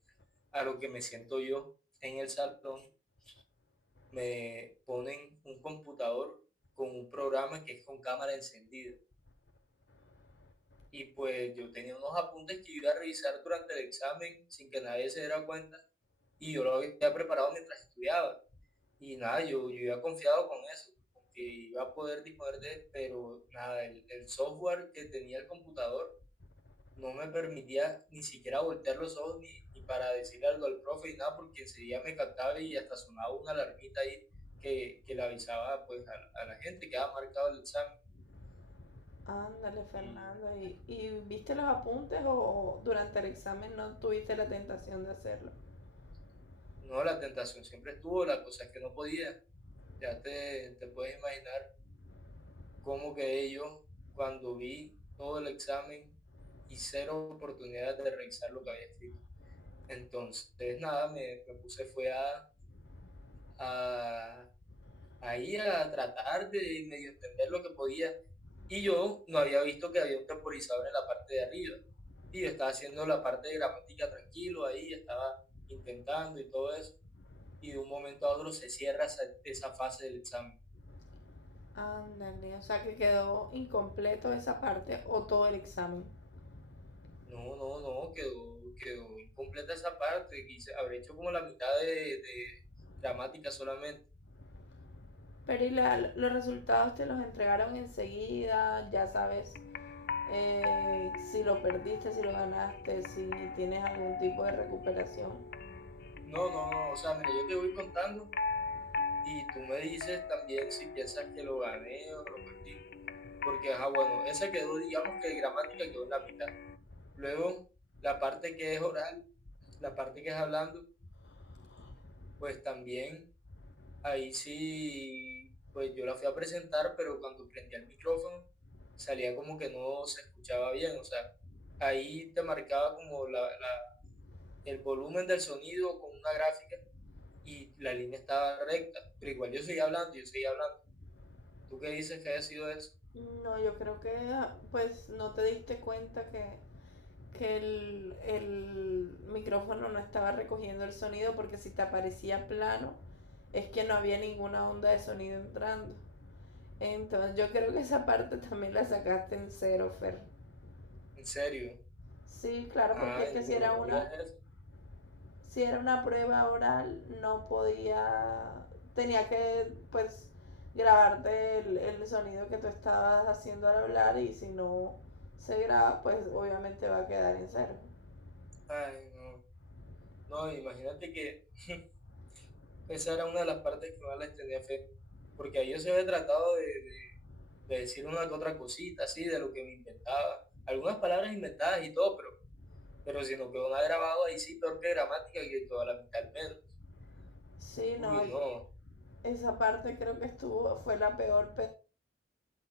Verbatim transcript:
A lo que me siento yo en el salón, me ponen un computador con un programa que es con cámara encendida. Y pues yo tenía unos apuntes que iba a revisar durante el examen sin que nadie se diera cuenta. Y yo lo había preparado mientras estudiaba. Y nada, yo, yo iba confiado con eso, que iba a poder disponer de, pero nada, el, el software que tenía el computador no me permitía ni siquiera voltear los ojos ni, ni para decirle algo al profe y nada, porque enseguida me captaba y hasta sonaba una alarmita ahí que, que le avisaba pues a, a la gente que había marcado el examen. Ándale, Fernando. ¿Y, y viste los apuntes o, o durante el examen no tuviste la tentación de hacerlo? No, la tentación siempre estuvo, la cosa es que no podía. Ya te, te puedes imaginar cómo quedé yo cuando vi todo el examen y cero oportunidades de revisar lo que había escrito. Entonces, nada, me, me puse fue a, a, a ir a tratar de medio entender lo que podía. Y yo no había visto que había un temporizador en la parte de arriba. Y yo estaba haciendo la parte de gramática tranquilo, ahí estaba intentando y todo eso. Y de un momento a otro se cierra esa, esa fase del examen. Ándale, o sea que quedó incompleto esa parte o todo el examen. No, no, no, quedó, quedó incompleta esa parte. Quise, habré hecho como la mitad de, de gramática solamente. Pero ¿y la, los resultados te los entregaron enseguida? Ya sabes eh, si lo perdiste, si lo ganaste, si tienes algún tipo de recuperación. No, no, no, o sea, mira, yo te voy contando y tú me dices también si piensas que lo gané o lo perdí. Porque, ajá, bueno, esa quedó, digamos que gramática quedó en la mitad. Luego, la parte que es oral, la parte que es hablando, pues también, ahí sí, pues yo la fui a presentar, pero cuando prendía el micrófono, salía como que no se escuchaba bien, o sea, ahí te marcaba como la, la, el volumen del sonido con una gráfica y la línea estaba recta, pero igual yo seguía hablando, yo seguía hablando. ¿Tú qué dices que haya sido eso? No, yo creo que pues no te diste cuenta que, que el, el micrófono no estaba recogiendo el sonido, porque si te aparecía plano es que no había ninguna onda de sonido entrando. Entonces yo creo que esa parte también la sacaste en cero, Fer. ¿En serio? Sí, claro, porque Ay, es que si era una si era una prueba oral no podía, tenía que pues grabarte el, el sonido que tú estabas haciendo al hablar, y si no se graba pues obviamente va a quedar en cero. Ay, no. No, imagínate que esa era una de las partes que más les tenía fe, porque ahí yo se había tratado de, de, de decir una que otra cosita así de lo que me inventaba, algunas palabras inventadas y todo, pero, pero si no quedó nada grabado, ahí sí peor que gramática, que toda la mitad al menos. Sí, no, Uy, no. Esa parte creo que estuvo, fue la peor.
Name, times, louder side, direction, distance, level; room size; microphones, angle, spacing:
voice 1, 0.5-1.7 2.0-2.8 4.1-6.3 6.8-8.9 10.9-15.6 16.4-18.3 19.0-20.8 21.3-26.1 27.0-29.6 29.9-34.2 34.6-37.9 40.0-40.3 46.8-49.3 50.0-51.6 52.8-53.7 54.2-54.9 55.2-56.1 56.7-59.1 59.9-62.4 63.6-64.4 65.2-68.1 68.7-71.8 72.3-75.3 75.7-76.9 77.6-80.5 87.3-92.6 93.0-94.0 106.2-108.3 109.2-112.7 113.4-116.5 117.2-117.6 118.0-119.2 119.8-120.8 122.4-123.2 124.0-125.5 125.7-128.4 129.0-131.2 131.8-133.9 134.7-136.8 137.4-140.7 141.7-142.9 161.2-161.8 162.9-164.3 178.7-179.4 180.3-181.8 182.9-184.8 185.4-187.1 187.7-190.4 190.7-192.3 193.1-196.6 198.0-198.6, equal, 5° left, 1.6 m, -37 dB
voice 2, 39.2-45.5 56.5-56.6 58.6-58.7 59.8-59.9 68.6-68.7 81.7-86.1 86.4-86.6 94.5-94.9 95.4-99.6 100.3-105.4 105.7-106.2 121.5-121.9 131.7-131.8 143.1-147.0 147.3-156.0 156.8-160.3 160.6-160.7 162.3-164.1 165.4-175.0 175.4-177.9 179.9-180.0 197.2-197.3 197.6-198.5 199.2-201.7, left 3 dB, 75° left, 0.9 m, -33 dB
sound 1, 99.1-116.8, left 4 dB, 60° left, 0.5 m, -40 dB
12.0 x 8.0 x 2.3 m
head